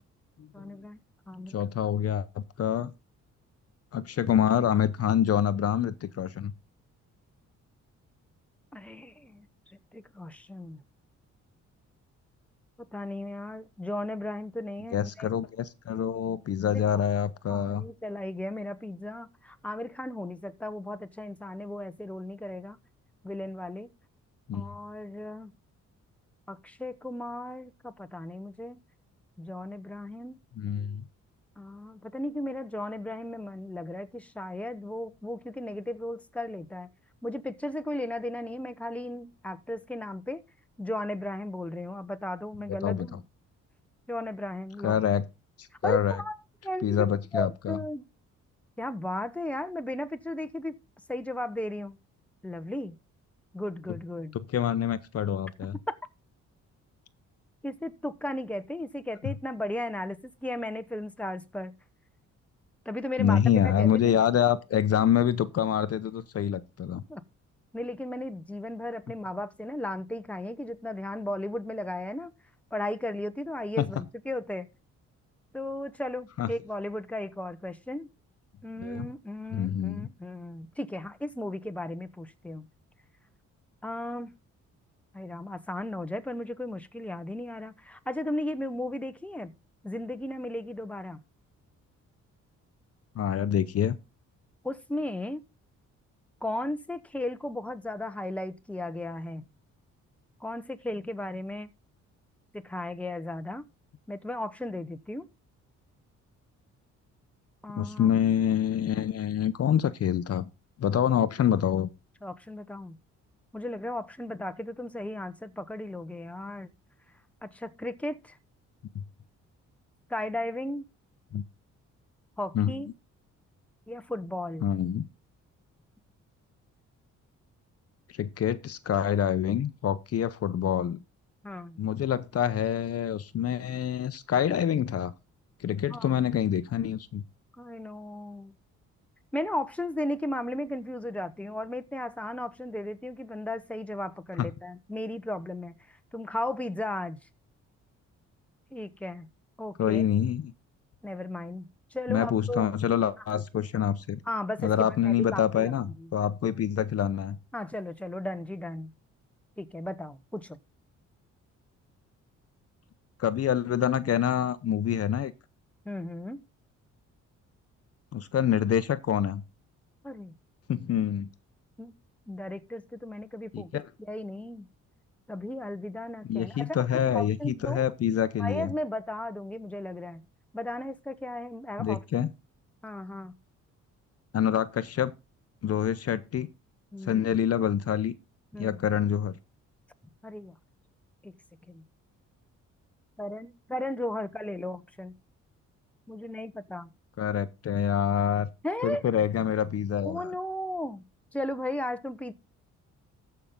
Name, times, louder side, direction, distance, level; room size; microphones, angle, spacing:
voice 1, 0.5-1.0 1.3-1.5 8.7-10.8 12.9-15.3 16.7-16.8 17.5-22.8 23.2-23.9 24.5-25.5 26.5-28.8 29.4-30.4 31.6-36.9 37.2-40.4 40.8-43.2 44.1-44.9 45.8-46.3 46.6-48.0 48.8-50.8 51.1-52.0 52.4-53.0 53.5-54.4 55.9-56.0 57.6-61.7 62.8-63.4 63.8-64.1 67.1-67.2 67.7-72.3 72.7-74.7 75.5-78.1 78.6-82.6 83.8-84.3 85.1-89.5 89.8-91.2 94.6-95.4 96.4-99.4 100.4-101.7 102.5-103.7 104.1-105.3 107.6-108.1 112.2-113.0 113.5-116.7 117.4-118.4 120.1-120.9 122.4-122.9 123.9-124.7 131.4-131.8 135.9-136.2 137.6-138.5 139.3-147.2 148.7-149.3 149.6-150.0 151.0-152.7 154.3-155.7 156.0-156.1 157.5-158.9 159.6-160.6 165.8-166.4 170.0-170.3 171.8-171.9 172.3-174.7 175.3-177.8 178.4-180.2 180.5-182.3 182.8-183.3 186.9-187.2 188.5-188.8 190.2-190.5 191.2-191.3 191.7-191.8 193.2-195.1 196.1-196.9 198.6-199.0 200.0-201.0 201.3-202.3, left 1 dB, 5° left, 1.1 m, -35 dB
voice 2, 1.5-2.9 3.9-6.5 14.9-17.8 24.5-24.6 30.6-31.0 42.8-43.1 44.8-45.2 45.8-46.1 46.8-47.8 54.3-55.8 63.2-67.0 73.8-73.9 76.4-76.5 78.8-79.1 79.5-80.1 93.2-94.0 107.8-110.4 110.8-111.9 118.9-119.0 121.3-121.4 122.5-122.7 124.6-125.0 128.2-131.0 131.8-135.1 135.6-137.2 149.8-150.5 152.1-154.2 154.6-157.4 163.2-165.3 168.1-169.4 170.7-171.3 173.5-173.9 176.3-178.7 181.8-182.3 184.3-185.1 185.6-186.5 187.1-188.1 188.6-189.3 197.2-198.5 198.8-200.3, left 9 dB, 55° left, 0.8 m, -26 dB
14.0 x 5.8 x 3.7 m
cardioid pair, 90°, 30 cm